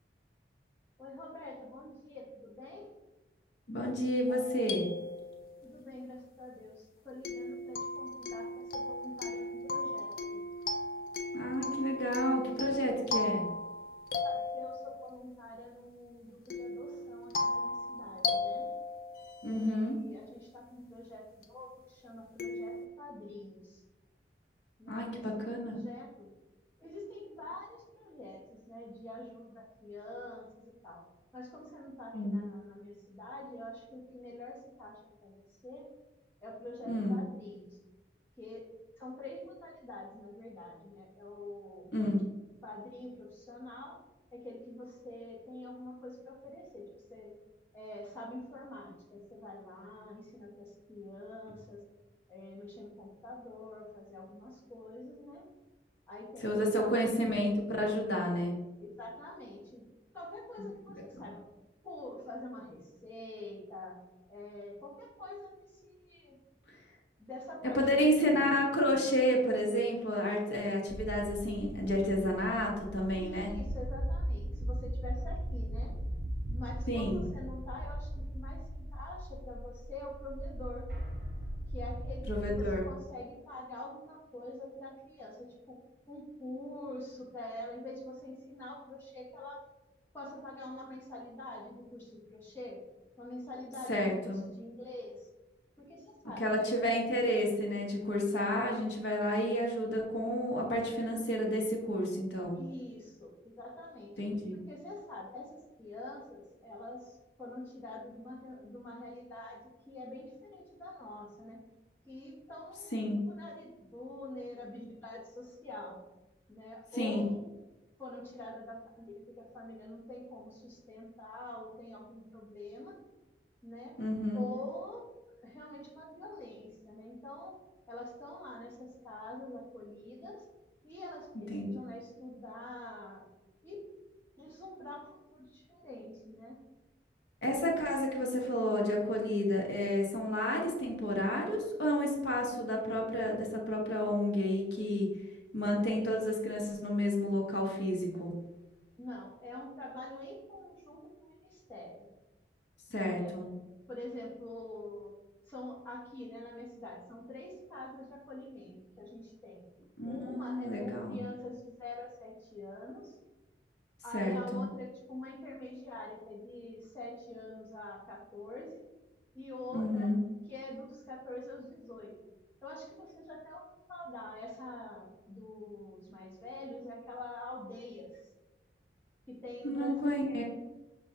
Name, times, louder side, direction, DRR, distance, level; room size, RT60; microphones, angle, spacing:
voice 1, 1.0-2.9 5.6-10.4 14.2-18.7 19.4-23.8 24.8-25.2 25.5-26.3 26.8-31.1 31.3-35.9 36.4-37.8 38.4-38.7 39.0-41.9 42.6-44.0 44.3-47.3 47.7-51.8 52.3-55.5 56.1-57.0 58.8-59.8 60.1-61.4 61.8-64.0 64.3-66.4 67.2-68.0 73.1-76.0 76.5-80.9 81.7-85.8 86.1-89.6 90.1-92.8 93.2-95.3 95.9-96.7 102.5-104.2 104.5-111.6 112.0-116.0 116.5-117.4 118.0-119.0 119.4-123.0 123.6-124.0 124.3-125.1 125.4-127.6 127.9-130.4 130.8-133.2 133.6-133.8 134.4-136.6 149.0-152.1 153.1-153.4 153.9-155.2 155.5-159.6 160.0-163.2 164.0-168.8 169.3-170.1 170.5-172.3 172.6-178.2 179.3-180.4, left 1 dB, 10° left, -6 dB, 0.9 m, -46 dB
voice 2, 3.7-4.9 11.3-13.5 19.4-20.0 24.9-25.8 32.1-32.4 36.9-37.2 41.9-42.3 56.4-58.6 60.6-60.7 61.2-61.3 67.6-73.5 76.9-77.2 82.3-82.9 93.9-94.4 96.4-102.6 104.2-104.6 112.9-113.2 117.0-117.3 124.0-124.4 131.5-131.7 137.4-145.1 145.5-148.3 152.9-153.5 160.0-161.2 164.1-164.6 169.7-170.2 179.6-180.4, equal, 80° left, 0 dB, 0.8 m, -31 dB
sound 1, 4.3-5.8 7.2-15.1 16.5-19.8 21.4-21.5 22.4-22.9, left 3 dB, 55° left, 0.4 m, -37 dB
sound 2, 70.9-82.8, equal, 60° right, 0.8 m, -38 dB
6.0 x 2.2 x 2.7 m, 1.0 s
head